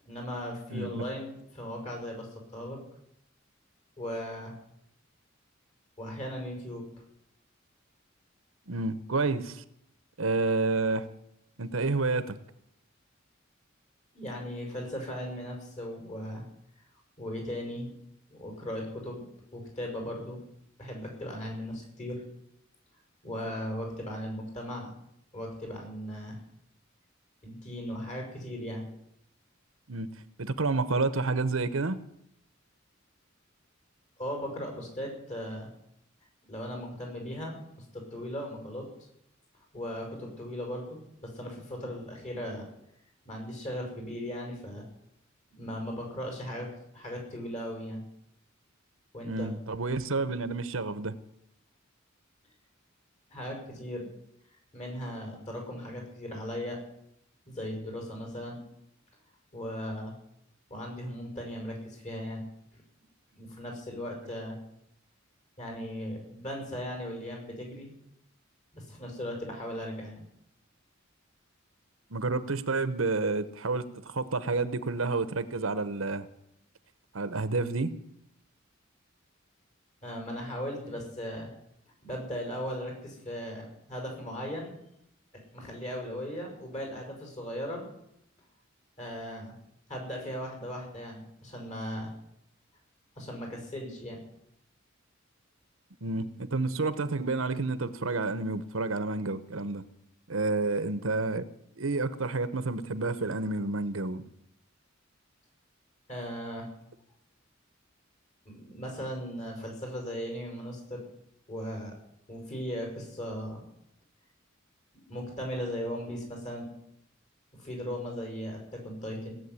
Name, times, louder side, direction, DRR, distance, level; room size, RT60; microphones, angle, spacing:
voice 1, 0.0-2.3 2.5-2.8 4.0-4.5 6.0-6.8 14.1-16.4 17.2-17.9 18.3-19.2 19.5-20.4 20.8-22.2 23.2-24.9 25.3-26.4 27.4-28.8 34.2-35.7 36.5-38.8 39.7-42.7 43.2-44.8 45.6-48.0 49.1-49.5 53.3-54.1 54.7-56.8 57.5-58.6 59.5-60.1 60.7-62.4 62.7-62.8 63.3-64.6 65.6-67.9 68.7-70.2 80.0-81.5 82.0-84.7 85.5-87.9 89.0-89.5 89.9-92.1 93.2-94.2 106.1-106.7 108.4-111.0 111.5-111.9 112.3-113.6 114.9-116.7 117.5-119.4, equal, 35° left, 1 dB, 6.4 m, -37 dB
voice 2, 0.7-1.0 8.7-9.6 10.2-11.1 11.6-12.4 29.9-30.1 30.4-32.0 49.2-51.2 72.1-76.3 77.1-77.9 96.0-99.8 100.3-101.4 101.8-104.2, right 3 dB, 80° right, 14 dB, 1.0 m, -29 dB
17.5 x 7.8 x 9.8 m, 0.77 s
head